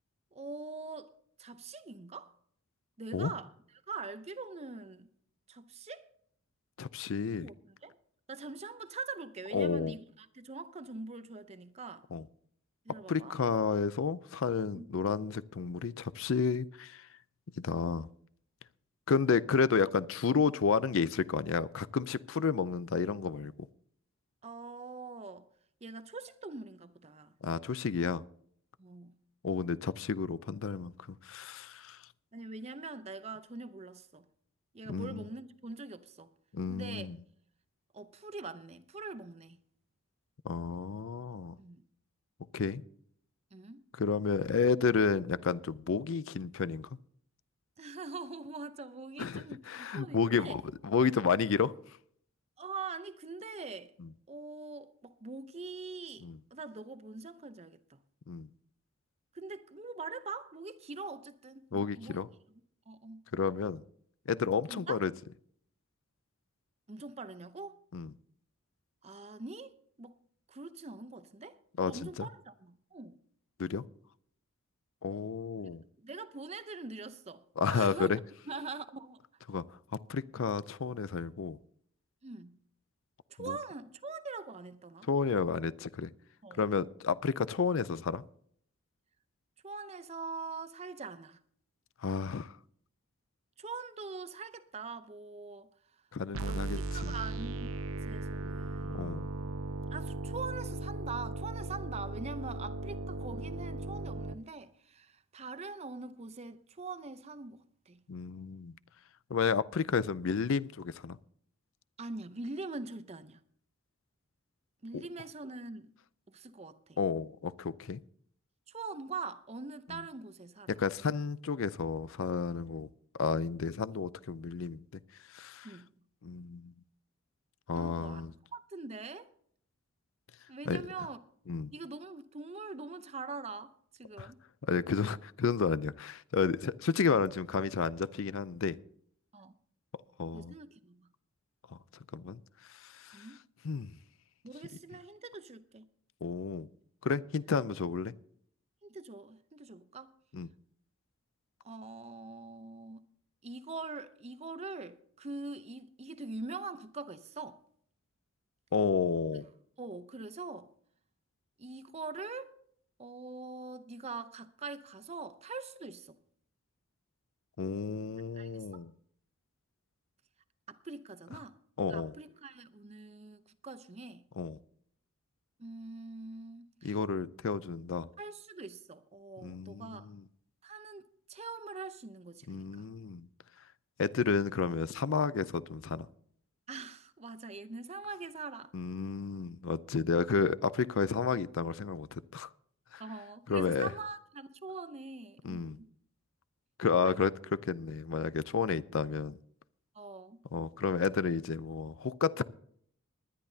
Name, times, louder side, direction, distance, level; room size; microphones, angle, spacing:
voice 1, 0.3-1.1 1.4-2.3 3.0-3.5 3.9-5.1 5.5-6.1 7.4-8.0 8.3-12.1 12.9-13.4 14.7-14.9 24.4-25.5 25.8-27.3 28.8-29.2 32.3-34.3 34.7-36.3 36.7-37.1 37.9-39.6 41.6-41.8 43.5-43.8 47.8-50.6 52.6-53.9 54.3-58.0 59.3-62.2 62.9-63.2 64.7-65.0 66.9-67.8 69.0-69.7 70.0-70.2 70.5-71.6 71.8-73.2 76.0-77.4 77.7-78.2 78.5-79.2 82.2-82.6 83.3-85.1 86.4-86.7 89.6-91.4 93.6-95.7 96.5-96.6 96.9-97.7 98.0-99.1 99.9-107.6 107.9-108.0 112.0-113.4 114.8-115.9 116.3-117.0 118.7-120.8 125.6-125.9 127.7-129.3 130.5-131.2 131.7-134.4 139.3-139.6 140.3-141.1 143.1-143.4 144.4-145.9 147.4-147.5 148.8-150.1 151.6-153.1 153.4-157.6 159.8-160.7 161.6-162.5 163.0-166.2 168.3-168.7 170.7-171.6 171.9-174.3 175.6-177.0 178.2-180.1 180.6-182.9 186.7-188.7 193.0-195.9 197.0-197.2 199.9-200.4, right 4 dB, 30° right, 0.6 m, -43 dB
voice 2, 6.8-7.5 9.5-10.0 12.1-12.2 13.1-17.0 17.6-18.1 19.1-23.5 27.4-28.2 29.4-32.0 34.9-35.2 36.5-37.2 40.4-41.6 42.5-42.8 44.0-46.9 49.2-51.7 54.0-54.1 56.2-56.4 58.3-58.5 61.7-62.3 63.3-63.8 64.3-65.1 67.9-68.1 71.8-72.3 73.6-73.8 75.0-75.8 77.6-78.2 79.5-79.6 80.1-81.6 83.4-83.6 85.1-86.1 86.6-88.2 92.0-92.5 96.1-97.1 98.9-99.3 108.1-108.7 109.3-111.2 114.9-115.0 117.0-118.0 119.9-120.0 120.8-122.9 123.2-124.8 125.3-125.7 126.2-126.7 127.7-128.3 130.7-130.8 131.5-131.7 134.2-134.3 134.6-138.8 140.2-140.5 142.1-142.4 143.0-143.2 143.6-143.9 146.2-146.7 147.0-148.1 150.3-150.5 158.7-159.5 167.6-168.9 171.8-172.1 174.4-174.6 176.8-178.1 179.4-180.2 182.5-183.3 184.0-186.1 188.7-192.5 192.9-193.0 193.5-193.9 195.4-195.8 196.8-197.3 197.6-199.4 200.5-202.4, left 5 dB, 70° left, 0.5 m, -31 dB
sound 1, 96.3-104.3, right 2 dB, 80° right, 0.7 m, -37 dB
20.0 x 11.0 x 2.7 m
head